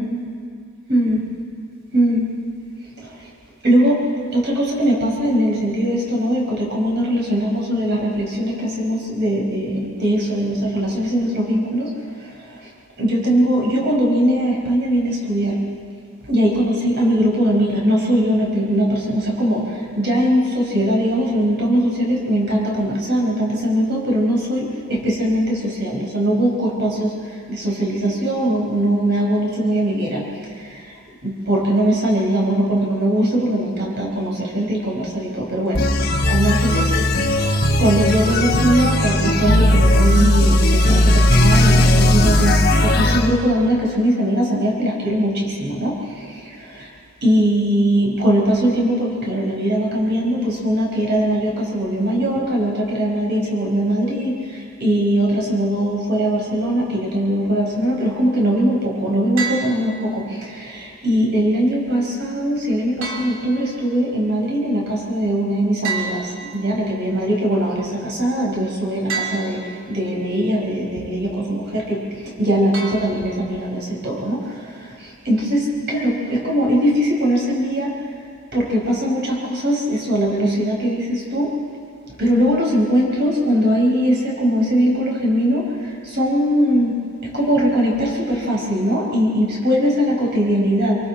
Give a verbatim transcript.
Luego, otra cosa que me pasa en el sentido de esto, ¿no? De, de cómo nos relacionamos o de las reflexiones que hacemos de, de, de eso, de nuestras relaciones y de nuestros vínculos. Yo tengo, yo cuando vine a España vine a estudiar y ahí conocí a mi grupo de amigas. No soy yo una, una persona, o sea, como ya en sociedad, digamos, en entornos sociales me encanta conversar, me encanta ser todo, pero no soy especialmente social, o sea, no busco espacios de socialización, no, no me hago, no soy muy amiguera. Porque no me sale, digamos, no porque no me gusta, porque me encanta conocer gente y conversar y todo, pero bueno, al margen de eso, cuando yo vengo a China, participo porque es un grupo de amigas que son mis amigas, amigas que las quiero muchísimo, ¿no? Y con el paso del tiempo, porque claro, la vida va cambiando, pues una que era de Mallorca se volvió a Mallorca, la otra que era de Madrid se volvió a Madrid, y otra se mudó fuera de Barcelona, que yo también me fuera de Barcelona, pero es como que nos vimos poco, nos vimos poco, nos vimos poco. Y el año pasado, sí, el año pasado en octubre estuve en Madrid en la casa de una de mis amigas, ya que vivía en Madrid, que bueno, ahora está casada, entonces estuve en la casa de, de, de ella, de, de ella con su mujer, que ya la cosa también es amiga de hace todo, ¿no? Entonces, claro, es como, es difícil ponerse al día porque pasan muchas cosas, eso a la velocidad que dices tú, pero luego los encuentros, cuando hay ese, como ese vínculo genuino, son... es como reconectar súper fácil, ¿no? Y, y vuelves a la cotidianidad.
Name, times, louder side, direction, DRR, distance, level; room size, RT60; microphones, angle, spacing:
voice 1, 0.9-1.2 1.9-2.3 3.6-4.0 4.3-11.9 12.5-12.6 13.0-15.5 16.3-27.1 27.5-30.2 30.7-30.8 31.2-35.9 36.2-37.0 37.3-46.9 47.2-69.6 69.9-72.0 72.4-77.9 78.5-81.5 82.2-86.9 87.3-91.0, equal, 50° right, -2 dB, 4.8 m, -20 dB
sound 1, 35.7-43.3, left 1 dB, 45° left, 1.3 m, -16 dB
sound 2, 59.4-60.4 63.0-64.1 65.8-67.1 69.1-70.1 72.7-73.7, right 5 dB, 65° right, 2.9 m, -30 dB
25.5 x 23.0 x 4.5 m, 2.2 s
head